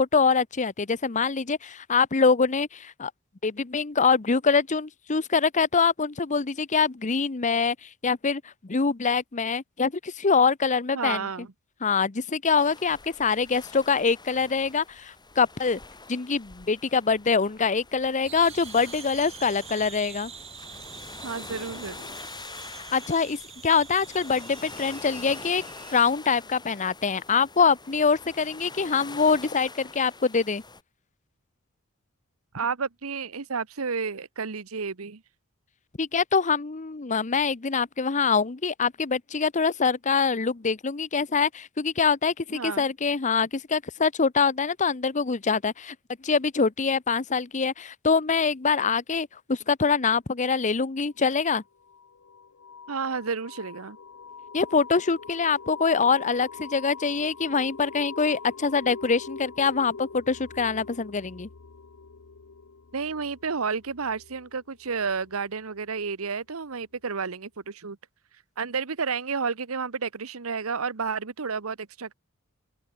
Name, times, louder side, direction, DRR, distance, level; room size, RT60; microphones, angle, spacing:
voice 1, 0.0-3.1 3.4-11.3 11.8-15.8 16.1-20.3 22.9-25.6 25.9-30.6 36.0-45.9 46.2-51.6 54.5-61.5, left 5 dB, 35° left, 0.8 m, -24 dB
voice 2, 10.9-11.5 21.2-22.2 32.5-35.2 42.5-42.9 52.9-54.0 62.9-68.0 68.6-72.1, right 5 dB, 90° right, 1.0 m, -31 dB
sound 1, 12.6-30.8, left 3 dB, 20° left, 4.4 m, -45 dB
sound 2, 18.2-26.0, right 7 dB, 30° right, 1.0 m, -45 dB
sound 3, 51.4-65.9, left 5 dB, 80° left, 0.9 m, -44 dB
open air
head